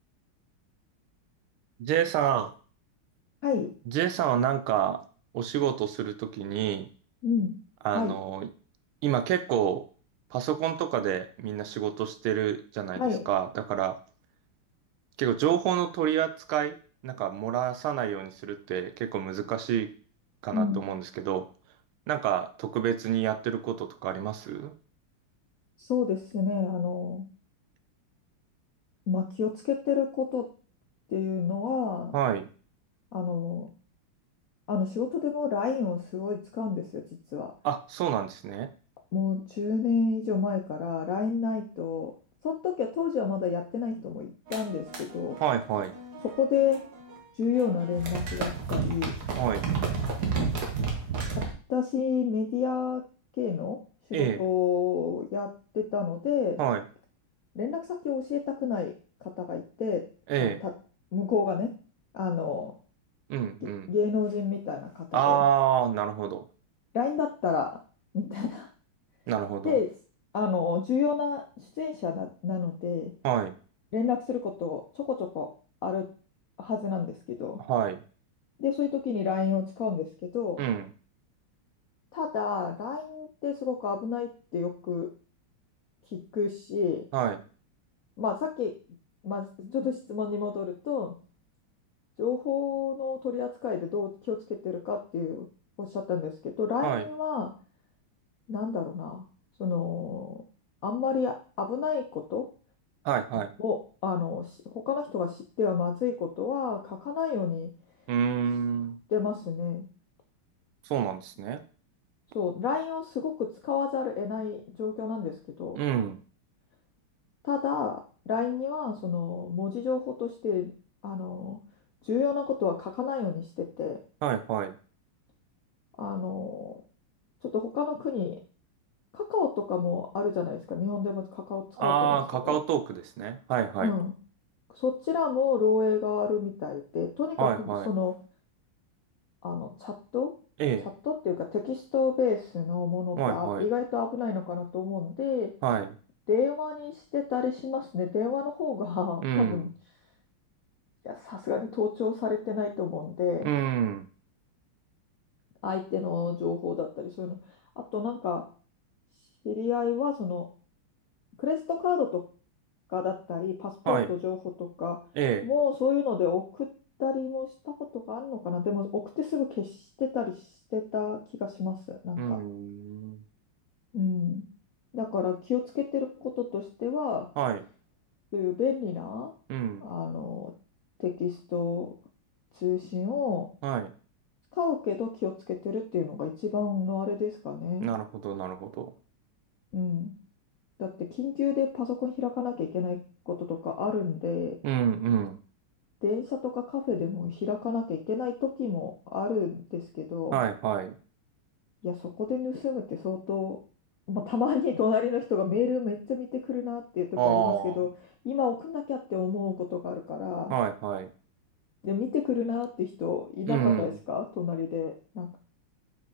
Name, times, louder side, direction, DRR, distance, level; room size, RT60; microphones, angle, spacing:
voice 1, 1.8-2.5 3.9-5.0 5.3-6.9 7.8-8.5 9.0-9.9 10.3-14.0 15.2-16.8 17.0-19.9 20.4-21.5 22.1-24.7 32.1-32.5 37.6-38.7 45.4-45.9 49.4-49.7 54.1-54.4 56.6-56.8 60.3-60.6 63.3-63.9 65.1-66.4 69.3-69.8 73.2-73.6 77.6-78.0 80.6-80.9 87.1-87.4 96.8-97.1 103.0-103.5 108.1-109.0 110.9-111.6 115.8-116.2 124.2-124.7 131.8-133.9 137.4-137.9 140.6-140.9 143.2-143.6 145.6-145.9 149.2-149.7 153.4-154.1 163.9-164.1 165.2-165.5 172.2-173.2 177.4-177.6 179.5-179.8 183.6-183.9 187.8-188.9 194.6-195.4 200.3-201.0 207.2-207.8 210.5-211.1 213.5-214.0, right 10 dB, 75° right, 11 dB, 1.5 m, -28 dB
voice 2, 7.2-7.6 7.9-8.2 13.0-13.2 20.5-20.8 25.8-27.3 29.1-30.5 31.1-32.2 33.1-33.7 34.7-37.0 37.3-37.5 39.1-42.1 42.4-45.4 46.2-46.8 47.4-49.2 51.4-51.5 51.7-53.0 53.4-53.8 54.1-56.6 57.5-58.9 59.2-60.0 60.4-60.7 61.1-61.7 62.1-62.8 63.9-65.4 66.9-67.8 68.1-68.7 69.6-69.9 70.3-73.1 73.9-75.5 75.8-76.1 76.6-77.6 78.6-80.6 82.1-85.1 86.1-87.0 88.2-88.7 89.2-91.2 92.2-94.4 94.6-95.5 95.8-97.5 98.5-99.2 99.6-100.4 100.8-102.5 103.6-107.7 109.1-109.9 112.3-115.8 117.4-120.7 121.0-121.6 122.0-124.0 126.0-126.8 127.4-128.4 129.1-132.6 133.8-134.2 134.7-138.2 139.4-140.3 141.1-145.5 146.3-149.7 151.0-153.5 155.6-157.4 157.8-158.5 159.4-160.5 161.4-162.2 162.9-165.0 165.4-166.7 167.0-170.4 170.7-172.4 173.9-174.5 174.9-177.3 178.3-179.3 179.8-180.5 181.0-181.9 182.5-183.5 184.5-187.9 189.7-190.1 190.8-194.6 196.0-200.4 201.8-203.6 204.1-207.9 208.2-210.5 211.8-215.4, left 6 dB, 70° left, 5 dB, 0.8 m, -30 dB
sound 1, 44.5-47.2 47.4-51.5, right 5 dB, 50° right, 1.7 m, -32 dB
7.0 x 5.2 x 3.9 m, 0.38 s
omnidirectional pair, 2.4 m